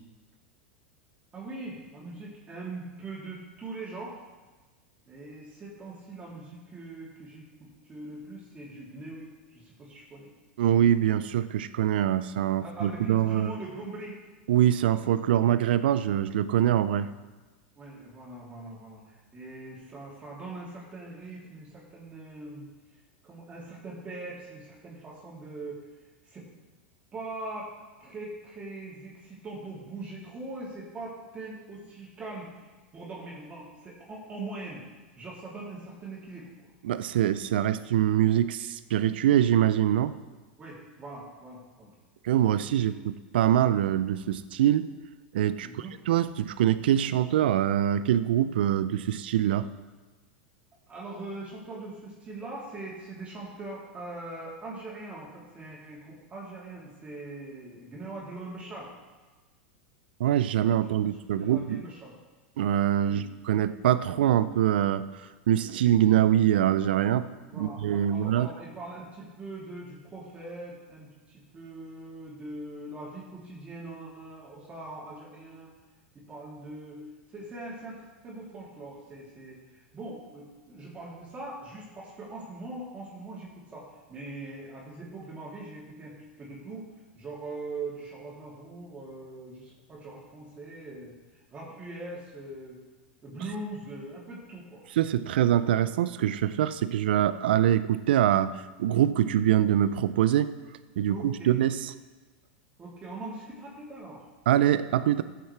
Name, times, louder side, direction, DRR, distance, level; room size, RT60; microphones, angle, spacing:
voice 1, 1.3-4.2 5.1-10.3 12.6-14.2 17.7-22.7 23.2-25.9 26.2-26.5 27.1-27.7 28.0-34.8 35.1-36.7 40.6-41.9 42.8-42.9 45.6-45.9 50.9-58.9 61.0-62.2 63.1-63.2 67.5-75.7 76.1-86.8 87.1-91.1 91.5-92.8 93.2-94.9 101.1-101.5 102.8-104.2, right 2 dB, 25° right, -6 dB, 3.2 m, -41 dB
voice 2, 10.6-13.5 14.5-17.1 36.8-40.2 42.2-44.9 45.3-45.7 46.1-49.7 60.2-61.8 62.6-65.1 65.5-67.3 67.6-68.5 95.0-100.5 101.0-101.9 104.5-105.2, right 11 dB, 70° right, 14 dB, 0.5 m, -24 dB
15.0 x 7.6 x 3.4 m, 1.3 s
hypercardioid pair, 95°, 6 cm